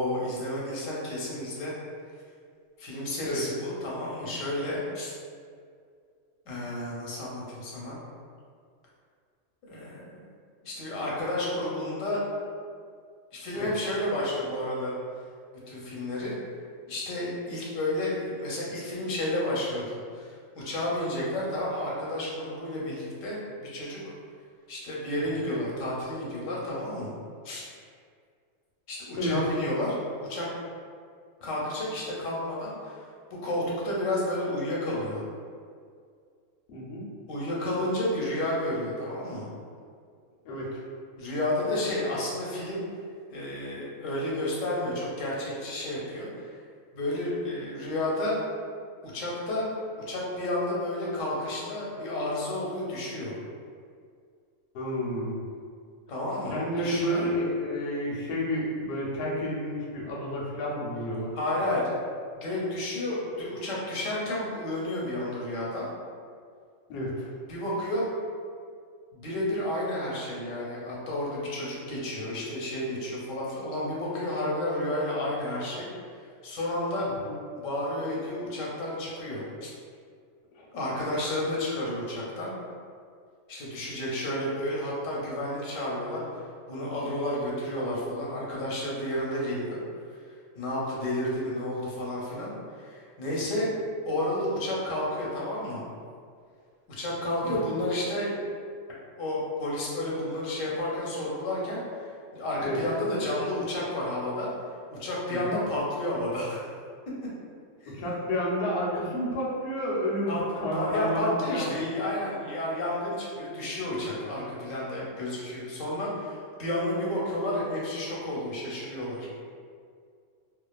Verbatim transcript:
O izlemediysen kesin izle. Film serisi bu, tamam mı? Şöyle ee, nasıl anlatayım sana? Ee, işte bir arkadaş grubunda film hep şöyle başlıyor bu arada, bütün filmleri. İşte ilk böyle mesela ilk film şeyle başlıyordu. Uçağa binecekler, daha arkadaş grubuyla birlikte bir çocuk işte bir yere gidiyorlar, tatile gidiyorlar, tamam mı? İşte uçağa biniyorlar, uçak kalkacak, işte kalkmadan bu koltukta biraz böyle uyuyakalıyor. Hı hı. Uyuyakalınca bir rüya görüyor, tamam mı? Evet. Rüyada da şey, aslında film e, öyle göstermiyor, çok gerçekçi şey yapıyor. Böyle e, rüyada uçakta, uçak bir anda böyle kalkışta bir arıza oluyor, düşüyor. Hmm. Tamam mı? Hem de böyle e, şey bir böyle terk edilmiş bir adada falan mı buluyorlar? Hayır hayır. Direkt düşüyor. Uçak düşerken uyanıyor bir anda rüyadan. Evet. Bir bakıyor, birebir aynı her şey yani. Hatta orada bir çocuk geçiyor, işte şey geçiyor falan filan. Olan bir bakıyor, harbiden rüyayla aynı her şey. Son anda bağırıyor ediyor, uçaktan çıkıyor. Arkadaşları da çıkarıyor uçaktan. İşte düşecek şöyle böyle, hatta güvenlik çağırıyorlar. Bunu alıyorlar, götürüyorlar falan. Arkadaşları da yanında geliyor. Ne yaptı, delirdi mi, ne oldu falan filan. Neyse, o arada uçak kalkıyor, tamam mı? Uçak kalkıyor, bunlar işte o polis böyle bunları şey yaparken, sorgularken arka bir yanda da canlı uçak var havada. Uçak bir anda patlıyor havada. Uçak bir anda arkası mı patlıyor, önü mü patlıyor? Ya patlıyor işte, aynen. Yani yangın çıkıyor, düşüyor uçak, arka planda gözüküyor. Sonra bir anda bir bakıyorlar, hepsi şok olmuş, şaşırıyorlar.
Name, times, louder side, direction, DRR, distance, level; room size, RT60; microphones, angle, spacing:
voice 1, 0.0-1.7 2.8-5.1 6.5-8.0 9.6-10.1 10.6-12.2 13.3-14.9 15.7-16.3 16.9-24.0 24.7-27.1 27.4-27.6 28.9-30.5 31.4-33.0 33.4-35.2 37.3-39.5 41.2-42.8 43.3-46.5 46.9-48.4 49.1-53.3 56.1-57.2 61.3-61.8 62.4-65.9 67.5-68.1 69.1-75.9 76.4-77.1 77.5-79.7 80.7-82.5 83.5-86.2 86.7-89.8 90.6-93.7 94.1-95.8 97.0-98.3 99.2-101.8 102.3-104.5 104.9-106.6 107.8-107.9 110.3-110.4 110.7-119.3, left 1 dB, 90° left, -5 dB, 1.0 m, -31 dB
voice 2, 36.7-37.1 40.5-40.8 54.7-55.4 56.4-61.3 66.9-67.3 77.2-77.3 80.6-80.7 97.4-97.6 102.6-102.8 105.3-105.6 107.8-110.3 110.6-111.7, equal, 65° left, -4 dB, 0.7 m, -30 dB
2.4 x 2.4 x 2.2 m, 2.2 s
omnidirectional pair, 1.3 m